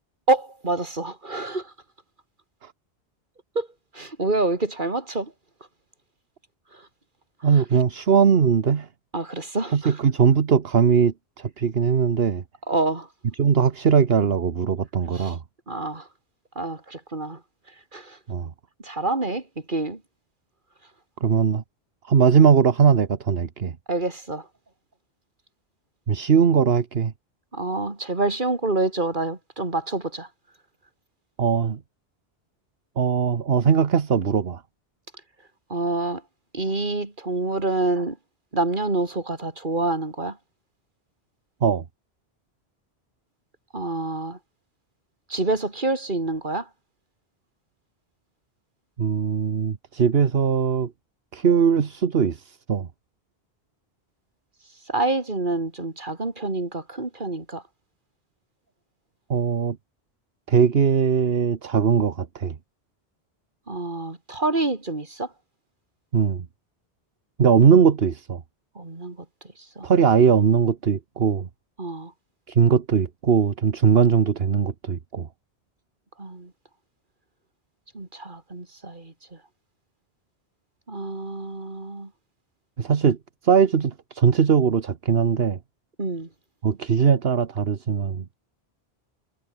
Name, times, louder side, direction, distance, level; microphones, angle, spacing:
voice 1, 0.3-1.7 3.5-3.7 3.9-5.3 6.7-6.9 9.1-10.0 12.7-13.1 15.1-15.4 15.7-16.1 16.5-17.4 17.9-18.2 18.8-20.0 23.9-24.5 27.5-30.3 35.7-36.2 36.5-38.2 38.5-40.4 43.7-44.4 45.3-46.7 54.9-57.6 63.7-65.3 68.7-69.2 69.6-69.9 71.8-72.1 76.2-76.5 77.9-79.4 80.9-82.1 86.0-86.3, right 2 dB, 50° right, 3.4 m, -27 dB
voice 2, 7.4-8.9 9.7-12.4 13.4-15.4 18.3-18.5 21.2-21.6 22.1-23.7 26.1-27.1 31.4-31.8 33.0-34.6 41.6-41.8 49.0-50.9 51.3-52.9 59.3-59.8 60.5-62.6 66.1-66.5 67.4-68.4 69.8-71.5 72.5-75.3 82.8-83.2 83.4-85.6 86.6-88.2, right 6 dB, 70° right, 1.4 m, -20 dB
omnidirectional pair, 1.1 m